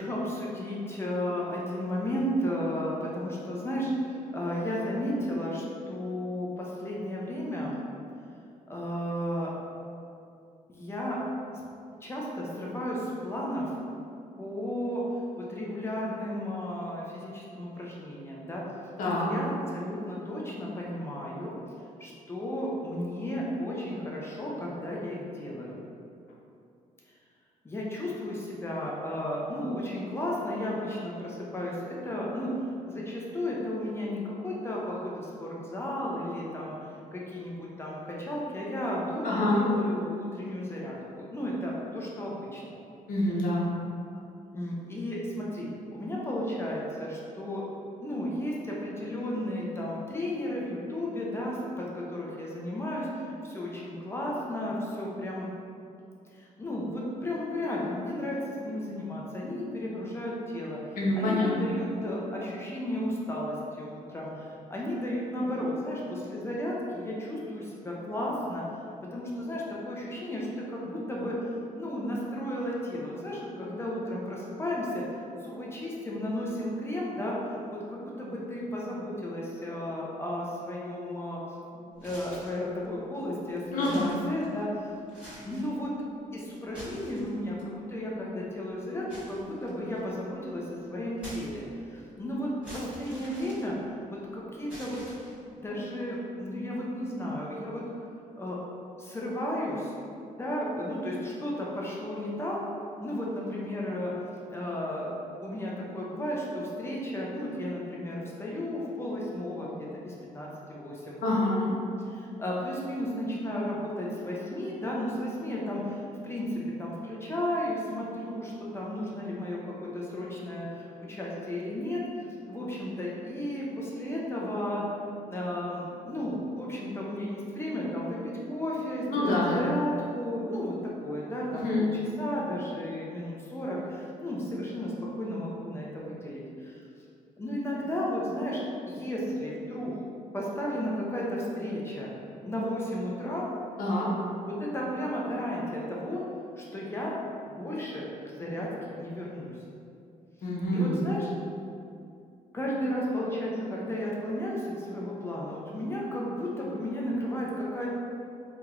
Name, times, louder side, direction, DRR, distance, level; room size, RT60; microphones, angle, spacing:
voice 1, 0.0-7.8 8.7-9.5 10.7-11.2 11.5-11.6 12.0-13.7 14.4-15.0 15.4-18.6 19.2-21.6 22.0-25.8 27.6-32.6 32.8-36.8 37.1-42.8 44.5-47.6 48.0-55.5 56.3-58.4 58.6-60.8 61.1-68.6 69.1-77.4 77.7-81.4 81.7-84.9 85.4-85.9 86.3-93.7 94.1-95.0 95.6-97.8 98.3-98.6 99.0-100.0 100.4-102.6 103.0-104.1 104.5-105.1 105.4-111.2 112.1-124.8 125.2-131.9 132.2-136.8 137.4-138.6 138.9-140.0 140.3-142.1 142.4-143.5 144.4-146.2 146.6-147.1 147.4-149.6 150.7-151.3 152.5-157.9, left 1 dB, 15° left, -4 dB, 0.5 m, -33 dB
voice 2, 19.0-19.3 39.2-39.6 43.1-43.6 61.0-61.5 83.7-84.1 111.2-111.7 129.1-129.6 131.5-131.8 143.8-144.1 150.4-150.9, left 1 dB, 75° left, -5 dB, 0.8 m, -26 dB
sound 1, 82.0-82.6 83.1-83.2 83.7-84.7 85.1-85.7 86.6-87.6 89.1-90.1 91.2-92.0 92.6-94.2 94.7-95.6, equal, 10° right, 1.4 m, -46 dB
3.4 x 2.9 x 2.4 m, 2.5 s
cardioid pair, 125°, 14 cm